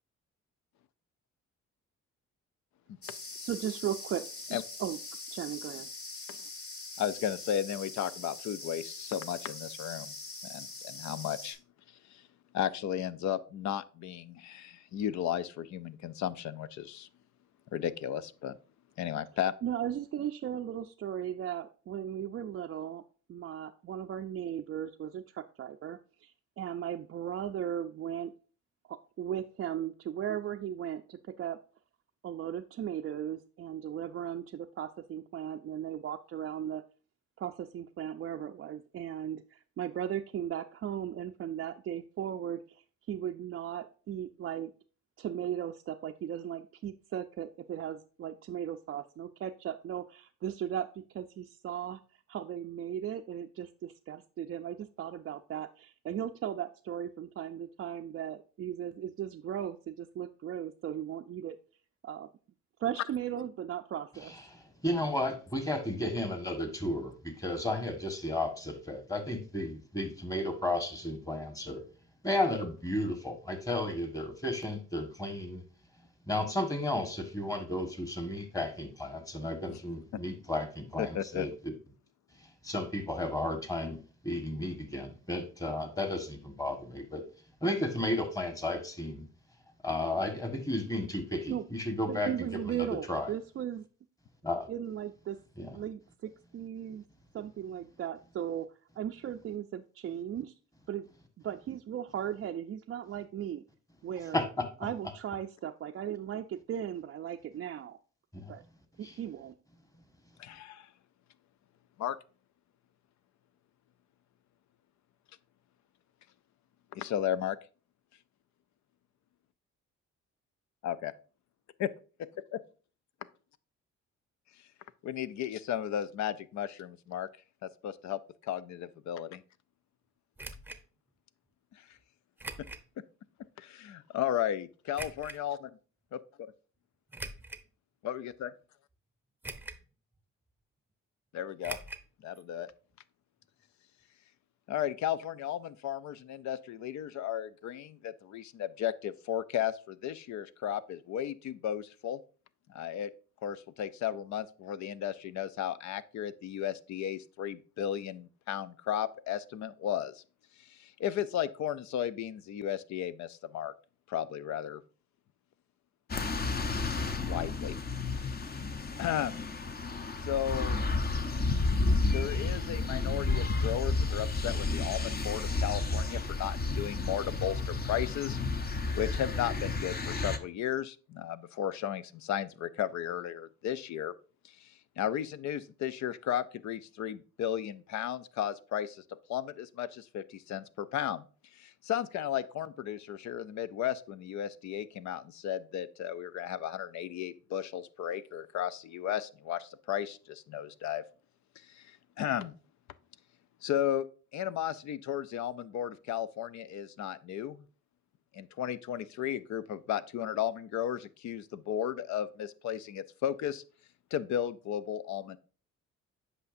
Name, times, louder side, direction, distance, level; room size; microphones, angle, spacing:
sound 1, 3.0-11.5, left 3 dB, 50° left, 1.9 m, -43 dB
voice 1, 3.4-5.0 5.3-5.9 19.6-23.0 23.3-28.3 28.9-31.6 32.2-36.8 37.4-42.8 43.1-44.7 45.2-52.0 52.3-61.6 62.0-62.3 62.8-64.4 91.5-91.6 92.1-93.8 94.7-95.4 95.7-97.0 97.3-98.7 99.0-100.5 100.9-101.1 101.4-103.6 104.0-104.4 104.8-108.0 108.5-108.6 109.0-109.5, right 10 dB, 45° right, 0.4 m, -37 dB
voice 2, 7.0-10.1 10.4-11.6 12.1-12.2 12.5-17.1 17.7-18.6 19.0-19.5 64.9-65.0 79.7-79.8 80.1-80.2 81.0-81.5 110.4-110.9 112.0-112.2 116.9-117.6 120.8-121.1 121.8-121.9 125.0-127.3 127.6-129.4 133.6-135.7 136.1-136.5 138.0-138.5 141.3-141.8 142.2-142.7 144.7-152.2 152.7-153.1 153.4-160.2 160.6-163.7 164.1-164.8 167.2-167.8 168.2-168.6 169.0-169.4 170.2-170.8 172.1-178.4 178.9-184.1 184.4-189.0 189.3-191.2 191.5-201.0 201.7-202.5 203.6-204.1 204.3-207.6 208.3-213.6 214.1-215.4, left 10 dB, 65° left, 0.5 m, -34 dB
voice 3, 64.8-71.8 72.2-75.6 76.3-81.7 82.6-84.0 84.2-87.2 87.6-89.2 89.8-92.3 92.7-92.8 93.1-93.3 94.4-94.7 95.6-95.7 104.3-104.4 108.3-108.5 109.0-109.1, left 1 dB, 10° left, 1.4 m, -33 dB
sound 2, 130.4-130.8 132.4-132.9 133.4-133.5 134.9-135.4 137.1-137.7 138.3-138.4 139.4-139.9 140.2-140.3 141.6-142.1 142.4-142.5 142.7-142.8, right 2 dB, 5° right, 0.7 m, -42 dB
sound 3, 166.1-180.4, left 3 dB, 30° left, 0.8 m, -31 dB
8.1 x 5.6 x 2.6 m
cardioid pair, 90°, 30 cm